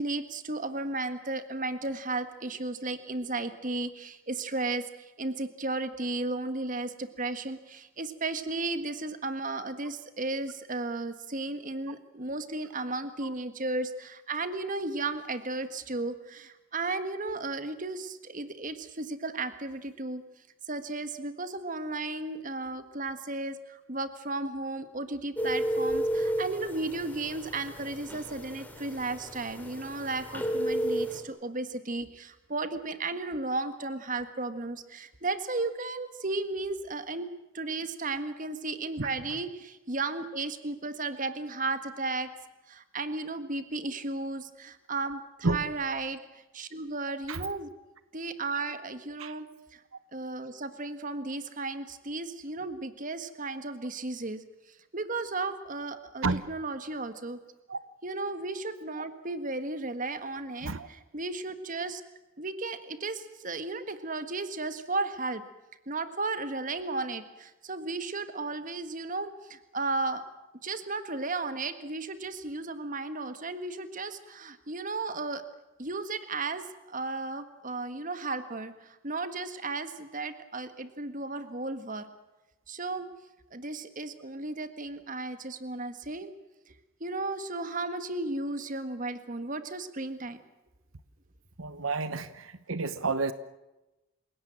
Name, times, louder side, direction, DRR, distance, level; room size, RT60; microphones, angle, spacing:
voice 1, 0.0-20.2 20.7-37.3 37.5-42.3 42.7-46.2 46.5-47.7 48.1-49.8 50.1-54.4 54.9-57.4 58.0-62.0 62.4-65.4 65.9-70.2 70.6-75.4 75.8-82.1 82.7-83.1 83.5-86.3 87.0-90.4, right 3 dB, 40° right, 10 dB, 1.7 m, -34 dB
sound 1, 25.4-31.2, equal, 10° left, 3.1 m, -32 dB
voice 2, 91.6-93.3, right 3 dB, 80° right, 13 dB, 1.0 m, -30 dB
29.0 x 17.5 x 7.6 m, 1.0 s
head